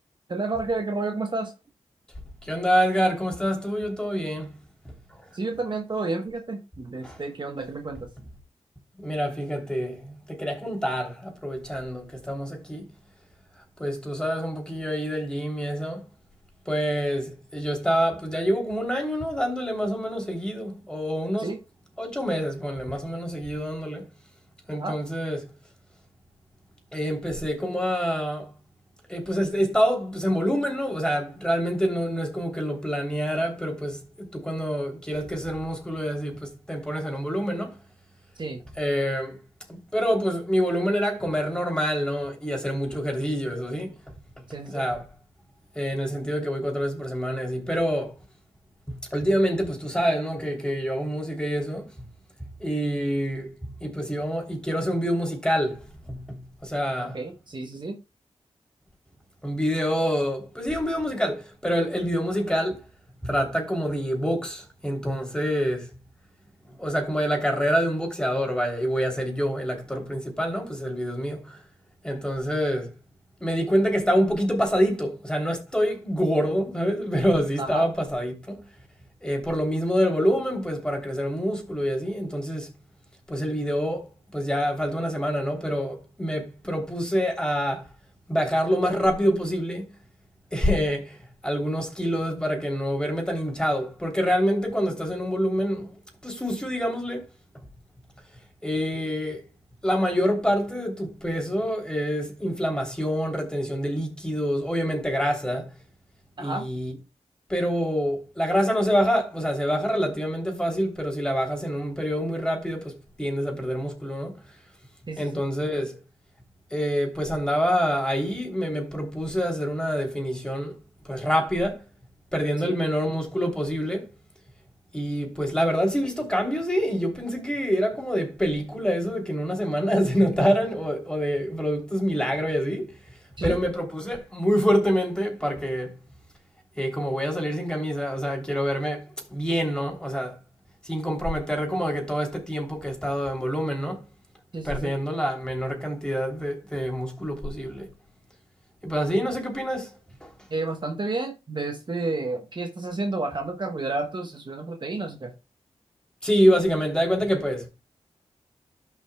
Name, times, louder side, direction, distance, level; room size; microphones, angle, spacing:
voice 1, 0.3-1.5 5.3-8.1 21.4-21.6 24.8-25.0 38.4-38.6 44.5-44.8 57.1-58.0 77.6-77.9 106.4-106.7 115.1-115.4 122.6-122.7 133.4-133.6 144.5-144.9 150.5-155.3, right 3 dB, 40° right, 1.0 m, -31 dB
voice 2, 2.4-4.6 5.1-5.2 7.0-7.2 9.0-12.9 13.8-16.1 16.7-21.5 22.0-24.0 24.7-25.4 26.9-28.5 29.1-37.8 38.8-39.4 39.7-43.9 44.6-45.0 45.7-48.1 48.9-51.9 52.6-57.2 59.4-62.8 63.2-65.9 66.8-71.6 72.0-72.9 73.4-78.6 79.2-82.7 83.3-84.1 84.3-87.9 88.3-89.9 90.5-91.2 91.4-95.9 96.2-97.2 98.6-99.4 99.8-105.7 106.4-106.9 107.5-112.9 113.2-114.4 115.2-116.0 116.7-121.8 122.3-124.1 124.9-132.9 133.4-135.9 136.8-140.4 140.8-144.0 144.6-147.9 148.8-150.3 156.2-157.7, equal, 5° left, 3.0 m, -26 dB
13.0 x 5.8 x 2.2 m
cardioid pair, 55°, 11 cm